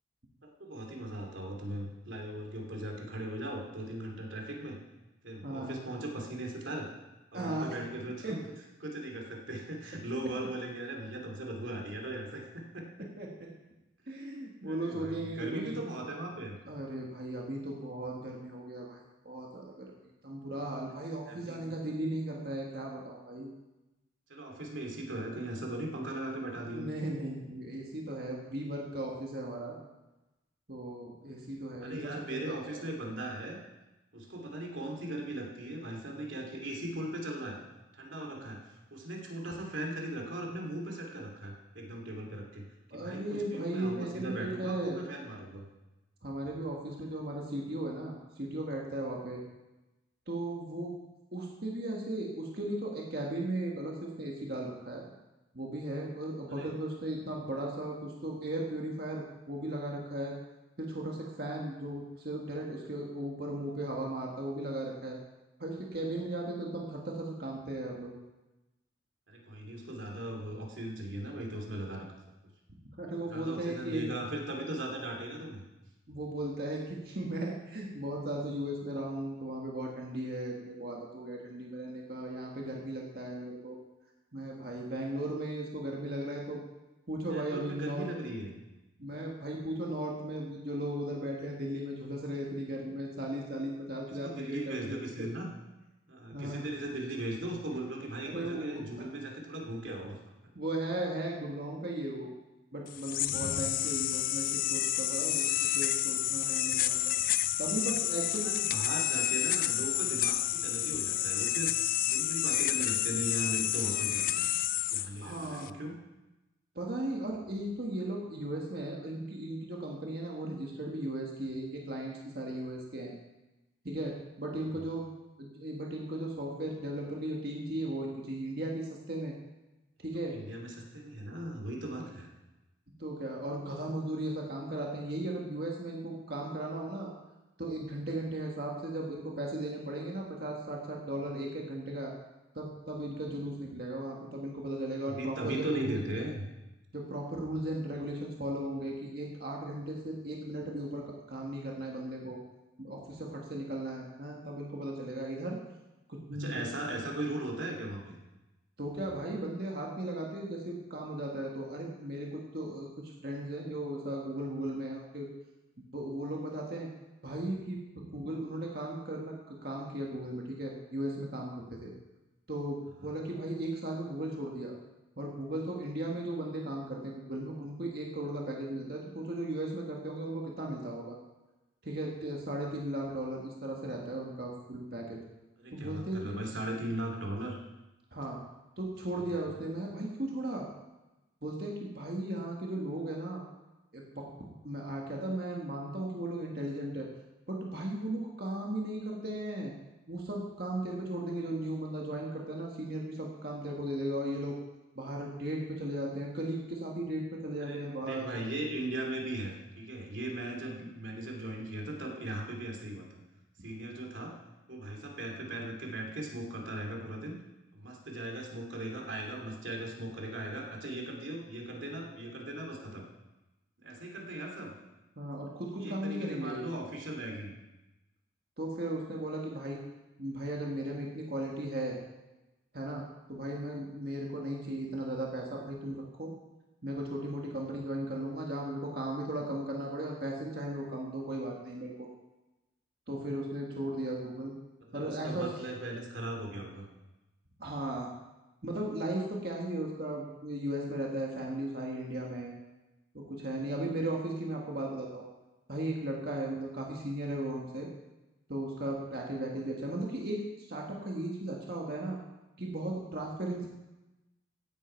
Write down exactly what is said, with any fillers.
तब तो बहुत ही मजा आता होगा तुम्हें, फ्लाईओवर के ऊपर जाके खड़े हो जाओ दो तीन घंटा ट्रैफिक में, फिर ऑफिस हाँ पहुंचो पसीने से तर, और वहां पे हाँ। बैठ के फिर तो कुछ नहीं कर सकते। लोग और बोलेंगे अरे भैया तुमसे बदबू आ रही है, लो यहाँ से। वो लोग अरे भाई सोचेंगे कि गर्मी भी भाई। तो बहुत है वहां पे। अरे भाई अभी तो बहुत गर्मी हो गया भाई, बहुत ज्यादा गर्मी, एकदम बुरा हाल भाई, ऑफिस ऐसी, जाने का दिल ही नहीं करता है, क्या बताऊं भाई। चलो ऑफिस में एसी तो है, कहीं ऐसा तो नहीं पंखा लगा के बैठा दिया हो? नहीं नहीं, एसी तो है, वी वर्क का ऑफिस है हमारा, तो एसी तो है, अरे यार मेरे इंफ्रास्ट्रक्चर अच्छा ऑफिस है। में एक बंदा है, उसको पता नहीं कौन सी गर्मी लगती है, भाई साहब ने क्या किया, एसी फुल पे चल रहा है, ठंडा हो रखा है, उसने एक छोटा सा फैन खरीद रखा है और अपने मुंह पे सेट कर रखा है, एकदम टेबल पे रख के, कि भाई अरे कुछ भी हो मैं भाई आऊंगा मेरे सीधा भी है, बैठूंगा मुंह पे फैन मारूंगा। हमारे भी ऑफिस में जो हमारा सीटीओ है ना, सीटीओ बैठता है वहाँ पे, तो वो, उस पे भी ऐसे, उसके लिए तो एक कैबिन में एक अलग से उसने एसी डाल रखा है, वो भी है, ब- अरे बगल में उसने इतना बड़ा सा कुछ तो एयर प्योरीफायर वो भी लगा रखा है, फिर छोटा सा एक फैन जो सिर्फ डायरेक्ट उसके ऊपर मुंह पे हवा मारता है वो भी लगा रखा है भाई, उसके कैबिन में जाते हैं तो एकदम थर थर थर थर कांपते हैं हम लोग। अरे कोई नहीं, उसको ज्यादा वो ऑक्सीजन चाहिए ना, वही तो उसमें लगा रखा सब कुछ, अरे वो ज्यादा बोलते हैं ऑक्सीजन कि, देगा फिर तभी तो ज्यादा डांटेगा तुम्हें। वो बोलता है कि मैं बहुत साल से यूएस में रहा हूँ तो वहाँ पे बहुत ठंडी है, तो मेरे को आदत हो गया है ठंडी में रहने का, यहाँ पे गर्मी लगता है मेरे को। मैं भाई बैंगलोर में इसको गर्मी लग रहा है तो पूछो भाई बैंगलोर अभी में गर्मी नॉर्थ, लग रही है? मैं भाई पूछो नॉर्थ में जो लोग उधर बैठे हैं दिल्ली में झुलस रहे हैं इतनी गर्मी में, चालीस चालीस पचास इसको पचास डिग्री दिल्ली भेज दो किसी टेम्परेचर। दिन ना, हाँ, किसी हाँ। दिन इसे दिल्ली भेज दो, उसको बोलो कि भाई एक अरे बार जाके वो जुगल में जाके थोड़ा घूम के आओ। वो है है गुड़गांव का ही है वो, बट मतलब कि बहुत टाइम से यूएस में शिफ्ट हो चुका था वो, उसे उसको इतना है नहीं वहाँ का तभी, बट एक्चुअली। मतलब बाहर जाके ना लोगों का दिमाग कुछ अलग ही हो जाता है, वो फिर बुरी बुरी बातें करने लगते हैं, नहीं यार मेरे को तो वापस जाना है, यहाँ नहीं रहना है, हाँ क्यों? पता नहीं, और एक तो ये लोग यूएस में है, इनकी इनकी जो कंपनी है ना वो रजिस्टर्ड भी यूएस की है, इनके क्लाइंट्स भी सारे यूएस के हैं, ठीक है, बट इनको जो बट इनको जो सॉफ्टवेयर डेवलपर की जो टीम चाहिए वो इनको चाहिए इंडिया की सस्ते में, ठीक तो है। इंडिया में सस्ते में है ना, वही तो बात है। तो क्या, और गधा मजदूरी ऐसा काम कराते हैं, यही अगर यूएस में इनको काम कराना हो ना, तो एक घंटे घंटे के हिसाब से जब इनको पैसे देने पड़ेंगे ना, पचास साठ साठ डॉलर एक एक घंटे का, तब तब इनका जुलूस निकलेगा वहां पे, तब इनको पता चलेगा, और तभी प्रॉपर तभी जब तो नहीं रूल, देते हैं। जब proper rules and regulations follow होंगे कि एक आठ घंटे से एक मिनट भी ऊपर का, काम नहीं करना है बंदे को, ऑफिस से फट से निकलना है, हाँ, तब इनको पता चलेगा इधर कुछ। अच्छा ऐसा ऐसा कोई रूल होता है क्या वहाँ पे? तो क्या भाई, बंदे हाथ नहीं लगाते जैसे काम हो जाता है तो, अरे मेरे कुछ तो अ, कुछ फ्रेंड्स हैं जो ऐसा गूगल गूगल में है उनके, ब- वो लोग बताते हैं भाई कि गूगल, उन्होंने काम करना काम किया गूगल में, ठीक है, यूएस में काम करते थे, तो हाँ। बोला कि भाई एक साल में गूगल छोड़ दिया, और गूगल तो इंडिया में जो बंदे काम करते हैं गूगल में उनको ही एक करोड़ का पैकेज मिलता है, तो सोचो जो यूएस में करते होंगे उनको कितना मिलता होगा, ठीक है, ते- साढ़े तीन लाख डॉलर इस तरह से रहता है उनका फुल पैकेज। अरे तो क्या बात बोलते हैं कर रहे हो कि, भाई, साढ़े तीन लाख डॉलर? हाँ, तो छोड़ दिया उसने, मैं भाई क्यों छोड़ा, बोलते हैं कि भाई यहाँ के जो लोग हैं ना, ए, पक, पक, मैं आ, कहता मैं मानता हूँ कि वो लोग इंटेलिजेंट है, बट भाई वो लोग काम ही नहीं करते हैं, वो सब काम तेरे पे छोड़ देंगे, जो न्यू बंदा ज्वाइन करता है ना, सीनियर भी सब काम तेरे को दे देगा, और ये लोग बाहर डेट पे चले जाते हैं, कलीग के साथ ही डेट पे चले अरे जाते हैं देख बाहर। भाई, ये इंडिया में भी है, ठीक है, ये मैं जब मैंने जब ज्वाइन किया था तब यहाँ पे भी ऐसा ही हुआ था। सीनियर जो था वो भाई साहब पैर पे पैर रख के बैठ के स्मोक करता रहेगा पूरा दिन, मस्त जाएगा स्मोक करेगा आएगा, मस्त जाएगा स्मोक करेगा आएगा, अच्छा ये कर दियो, ये कर देना, ये कर देना, बस खत्म। ऐसे ही करते हैं यार सब। हाँ, और खुद कुछ ये एक काम नहीं तरीके से करेंगे। मान लो ऑफिशियल रैगिंग। तो फिर उसने बोला कि भाई, भाई अगर मेरे में इतनी क्वालिटी है है ना, तो भाई मैं, मेरे को नहीं चाहिए इतना ज़्यादा पैसा, भाई तुम रखो, मैं को छोटी मोटी कंपनी ज्वाइन कर लूंगा जहाँ मेरे को काम भी थोड़ा कम करना पड़े, और पैसे भी चाहे मेरे को कम दो, कोई बात नहीं मेरे को। तो फिर उसने छोड़ दिया गूगल। मतलब और उसका ऐसा वर्क लाइफ स- बैलेंस खराब हो गया होगा। हाँ, मतलब लाइफ तो क्या ही है उसका, यूएस में रहता है, फैमिली सारी इंडिया में है, तो कुछ है नहीं। अभी मेरे ऑफिस की मैं आपको बात बताता हूँ, भाई एक लड़का है, मतलब काफ़ी सीनियर है वो हमसे, तो उसका पैकेज वैकेज भी अच्छा है, मतलब कि एक स्टार्टअप का यही चीज़ अच्छा होता है ना, कि बहुत ट्रांसपेरेंसी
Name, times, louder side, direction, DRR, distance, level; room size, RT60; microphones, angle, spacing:
voice 1, 0.4-4.8 5.2-6.9 7.3-8.4 8.8-13.1 14.1-14.2 14.6-16.6 21.3-21.7 24.3-26.9 31.8-33.6 34.1-37.6 37.9-42.7 42.9-45.7 56.6-56.7 69.3-72.2 73.3-75.7 87.3-88.6 94.1-95.5 96.1-100.2 103.8-103.9 108.4-111.7 112.0-114.5 114.9-116.0 124.6-124.9 130.3-132.3 145.0-146.5 156.4-158.2 173.0-173.1 185.6-187.6 189.2-189.5 207.7-213.2 213.6-214.4 214.7-217.4 217.7-223.0 223.8-224.7 225.8-227.5 244.8-246.9, right 1 dB, 80° right, 1 dB, 2.9 m, -38 dB
voice 2, 5.4-5.8 7.3-7.8 8.2-8.3 13.2-13.3 14.1-15.8 16.7-23.5 26.7-29.8 30.7-32.8 38.4-38.5 42.9-45.0 46.2-49.4 50.3-50.9 51.3-55.0 55.5-60.4 60.8-65.2 65.6-68.1 73.0-74.1 76.1-83.8 84.3-86.6 87.1-88.1 89.0-95.3 96.3-96.6 98.2-99.1 100.6-102.3 102.7-107.2 107.6-108.5 115.2-115.7 116.8-123.1 123.9-125.1 125.4-129.3 130.0-130.4 133.0-137.1 137.6-142.1 142.6-146.0 146.9-152.4 152.8-155.6 156.1-156.6 158.8-165.3 165.9-166.9 167.2-171.9 172.5-174.8 175.2-181.2 181.8-185.2 185.7-186.4 188.1-188.4 188.8-190.7 191.4-193.4 193.9-197.1 197.5-199.7 200.1-204.6 205.0-208.3 225.2-226.7 228.6-229.8 230.2-232.0 232.7-236.3 236.8-242.1 243.1-244.5 244.9-245.5 247.6-248.1 248.6-252.5 253.1-255.3 255.7-257.9 258.5-262.2 262.6-263.7, right 1 dB, 50° right, -1 dB, 1.8 m, -36 dB
sound 1, 102.9-115.7, left 14 dB, 45° left, 0.3 m, -30 dB
15.5 x 10.5 x 4.6 m, 1.0 s
head